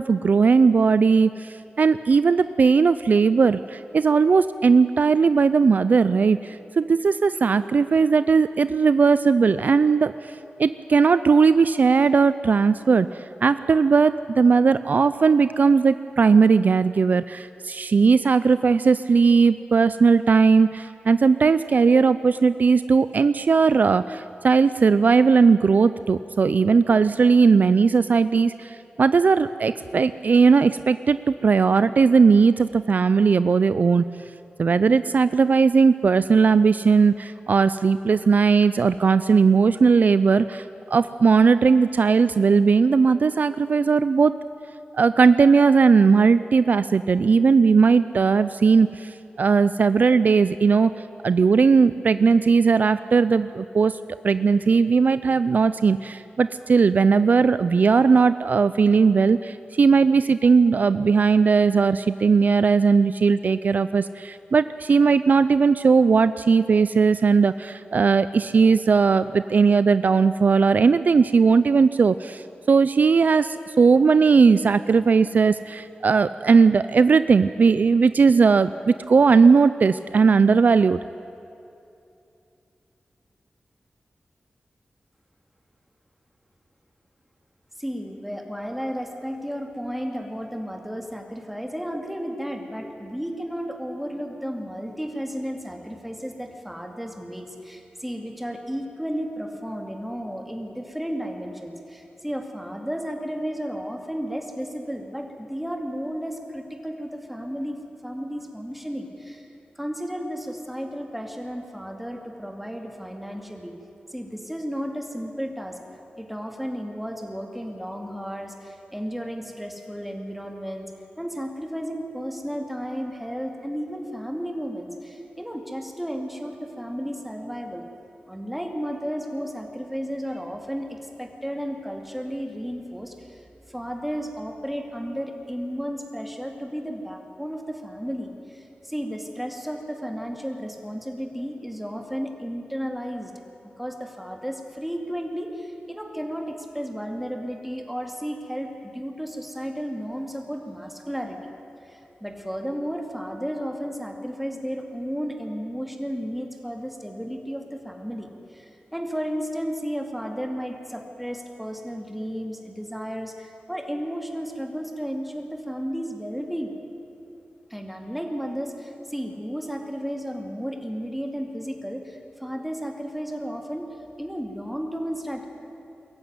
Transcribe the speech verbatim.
of growing body, and even the pain of labor is almost entirely by the mother, right? So this is a sacrifice that is irreversible, and it cannot truly be shared or transferred. After birth, the mother often becomes the primary caregiver. She sacrifices sleep, personal time, and sometimes career opportunities to ensure uh, child survival and growth too. So even culturally, in many societies, mothers are expect you know expected to prioritize the needs of the family above their own. So whether it's sacrificing personal ambition or sleepless nights or constant emotional labor of monitoring the child's well-being, the mother sacrifice are both uh, continuous and multifaceted. Even we might uh, have seen uh, several days, you know, uh, during pregnancies or after the post-pregnancy, we might have not seen. But still, whenever we are not uh, feeling well, she might be sitting uh, behind us or sitting near us, and she'll take care of us. But she might not even show what she faces, and uh, if she's uh, with any other downfall or anything, she won't even show. So she has so many sacrifices uh, and everything, we- which is uh, which go unnoticed and undervalued. See, wh- while I respect your point about the mother's sacrifice, I agree with that. But we cannot overlook the multifaceted sacrifices that fathers makes. See, which are equally profound, you know, in different dimensions. See, a father's sacrifice are often less visible, but they are no less critical to the family family's functioning. Consider the societal pressure on father to provide financially. See, this is not a simple task. It often involves working long hours, enduring stressful environments, and sacrificing personal time, health, and even family moments, you know, just to ensure the family's survival. Unlike mothers whose sacrifices are often expected and culturally reinforced, fathers operate under immense pressure to be the backbone of the family. See, the stress of the financial responsibility is often internalized because the fathers frequently, you know, cannot express vulnerability or seek help due to societal norms about masculinity. But furthermore, fathers often sacrifice their own emotional needs for the stability of the family. And for instance, see, a father might suppress personal dreams, desires, or emotional struggles to ensure the family's well being. And unlike mothers, see, who sacrifice are more immediate and physical, father sacrifice are often, you know, long term and strategic.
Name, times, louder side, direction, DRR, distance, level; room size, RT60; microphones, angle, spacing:
voice 1, 0.0-13.1 13.4-34.0 34.6-40.7 40.9-44.4 44.9-50.9 51.2-54.0 54.2-81.0, right 5 dB, 55° right, 13 dB, 0.4 m, -18 dB
voice 2, 87.8-109.5 109.8-113.7 114.1-115.8 116.2-120.9 121.2-127.8 128.3-143.3 143.6-151.4 151.8-166.7 167.7-173.9 174.2-175.5, equal, 5° right, 3 dB, 2.3 m, -33 dB
23.0 x 14.0 x 9.5 m, 2.8 s
wide cardioid pair, 115°, 3 cm